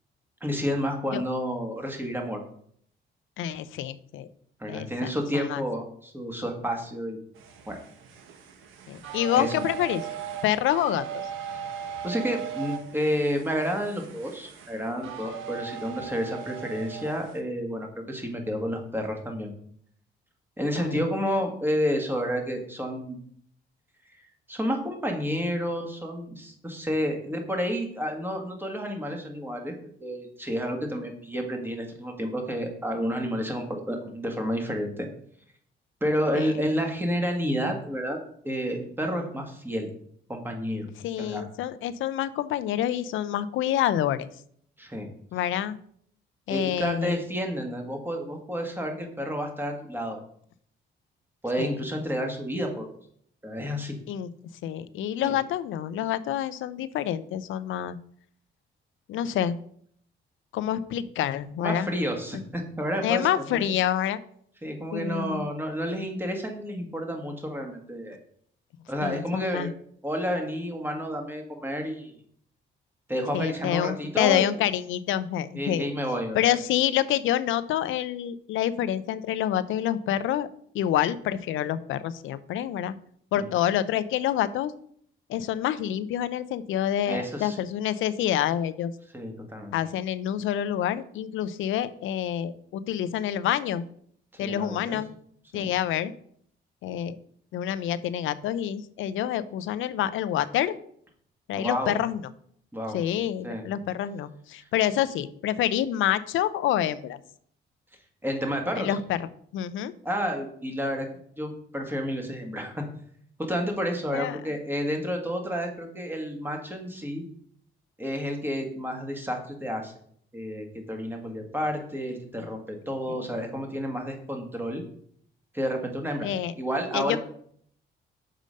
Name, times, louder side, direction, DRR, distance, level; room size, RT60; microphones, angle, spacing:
voice 1, 0.4-2.4 4.6-7.2 7.7-7.8 9.3-9.5 12.0-19.5 20.6-23.2 24.5-35.1 36.0-38.2 38.4-39.9 40.3-40.9 41.2-41.4 44.8-45.1 46.5-50.2 51.4-52.9 53.4-54.0 55.2-55.3 61.6-63.6 64.6-68.2 68.9-69.7 70.0-72.1 73.1-74.5 75.5-76.5 87.1-87.6 89.1-89.7 94.3-95.0 95.5-95.7 101.6-101.9 102.7-103.0 103.4-103.6 108.2-108.9 110.0-111.1 111.4-112.8 113.4-117.2 118.0-119.9 120.3-124.8 125.5-126.3 126.6-127.2, equal, 10° right, 3 dB, 1.8 m, -30 dB
voice 2, 3.4-4.3 4.7-5.6 8.9-10.1 10.4-11.1 20.7-21.1 36.3-36.6 41.0-44.3 45.3-45.8 46.5-47.2 51.6-51.7 54.1-54.3 54.6-58.0 59.1-59.6 60.5-61.9 62.3-62.4 63.0-64.2 64.9-65.5 69.0-69.7 73.3-75.9 76.3-80.5 80.7-83.0 83.3-84.7 85.3-88.9 89.7-93.9 94.4-95.1 95.5-96.1 96.8-97.2 97.5-100.8 101.5-102.2 102.9-107.2 108.8-109.2 109.5-109.9 114.1-114.4 122.3-122.5 123.1-123.2 126.2-126.5 126.9-127.2, left 11 dB, 80° left, 15 dB, 0.5 m, -27 dB
sound 1, 7.3-17.4, right 9 dB, 85° right, 1.0 m, -38 dB
6.6 x 5.0 x 5.2 m, 0.64 s
cardioid pair, 90°, 20 cm